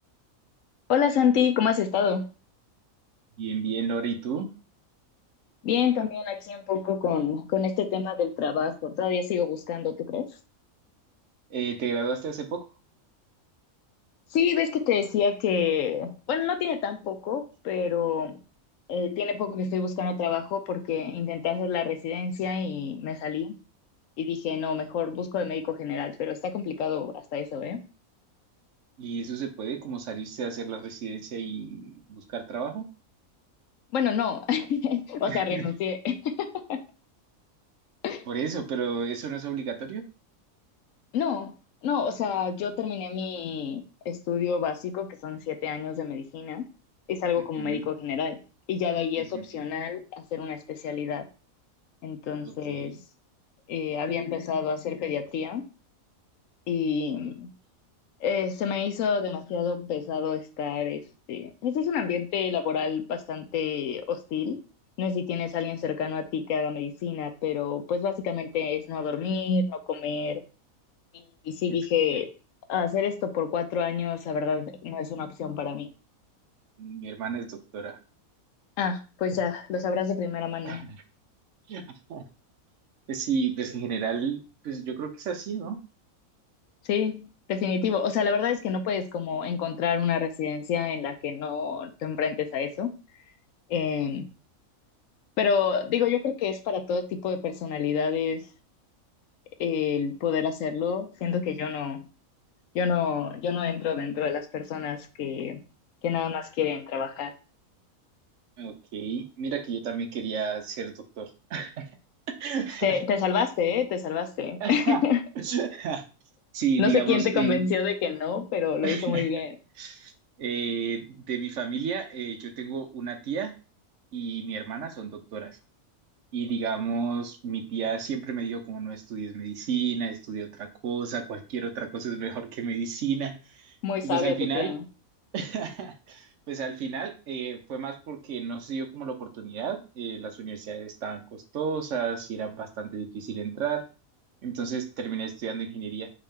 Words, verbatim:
Hola Santi, ¿cómo has estado? Bien, bien, Lori, ¿y tú? Bien, también aquí un poco con, con este tema del trabajo. Todavía sigo buscando, ¿tú crees? Eh, ¿te graduaste hace poco? Sí, ves que te decía que, bueno, no tiene tan poco, pero eh, tiene poco que estoy buscando trabajo porque intenté hacer la residencia y me salí. Y dije, no, mejor busco de médico general, pero está complicado hasta eso, ¿eh? ¿Y eso se puede, como salirse a hacer la residencia y buscar trabajo? Bueno, no, o sea, renuncié. Por eso, pero eso no es obligatorio. No, no, o sea, yo terminé mi estudio básico, que son siete años de medicina, es algo como Ujú, médico general, y ya de ahí es ujú. opcional hacer una especialidad. Ok, Entonces, eh, había empezado a hacer pediatría y eh, se me hizo demasiado pesado estar, este, este es un ambiente laboral bastante hostil. No sé si tienes a alguien cercano a ti que haga medicina, pero pues básicamente es no dormir, no comer y sí dije, hacer esto por cuatro años, la verdad, no es una opción para mí. mi hermana es doctora. Ah, pues ya, lo sabrás de primera mano. Pues sí, pues en general, pues yo creo que es así, ¿no? Sí, definitivo. O sea, la verdad es que no puedes como encontrar una residencia en la que no te enfrentes a eso. Eh, pero digo, yo creo que es para todo tipo de personalidades el poder hacerlo. Siento que yo no, yo no, yo no entro dentro de las personas que, que nada más quieren trabajar. Ok, mira que yo también quería ser doctor. Te, te salvaste, ¿eh? Te salvaste. Sí, No sé quién digamos, te eh, convenció de que no, pero lo hizo muy bien. eh, de mi familia, eh, yo tengo una tía y mi hermana son doctoras. Y digamos, mi tía siempre me dijo como no estudies medicina, estudia otra cosa, cualquier otra cosa es mejor que medicina. Muy Y pues al sabia tu tía. final, pues al final eh, fue más porque no se dio como la oportunidad, eh, las universidades estaban costosas y era bastante difícil entrar, entonces terminé estudiando ingeniería.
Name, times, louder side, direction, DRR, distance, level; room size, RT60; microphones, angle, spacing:
voice 1, 0.9-2.2 5.6-10.3 14.3-18.4 18.9-23.5 24.2-27.8 33.9-36.8 38.0-38.2 41.1-41.5 41.8-46.6 47.1-48.4 48.7-51.3 52.0-53.0 53.7-55.6 56.7-57.5 58.2-61.0 61.3-64.6 65.0-70.4 71.1-72.3 72.7-75.9 78.8-80.9 86.9-92.9 93.7-94.3 95.4-98.4 99.6-102.1 102.7-105.6 106.0-107.3 112.8-115.2 116.8-119.5 133.8-134.8, left 7 dB, 70° left, 7 dB, 1.0 m, -28 dB
voice 2, 3.4-4.5 11.5-12.6 29.0-32.9 35.3-35.7 38.3-40.0 47.6-47.9 49.3-49.4 52.4-53.0 72.1-72.2 76.8-78.0 80.6-81.0 81.7-81.8 82.1-82.2 83.1-85.8 108.6-111.9 112.4-113.0 114.6-115.0 115.4-116.0 116.5-117.6 118.8-119.3 119.8-120.1 120.4-123.5 124.1-125.5 126.3-133.8 134.0-134.7 135.3-143.8 144.4-146.1, right 6 dB, 65° right, 7 dB, 1.0 m, -32 dB
4.2 x 3.5 x 3.6 m, 0.34 s
omnidirectional pair, 1.5 m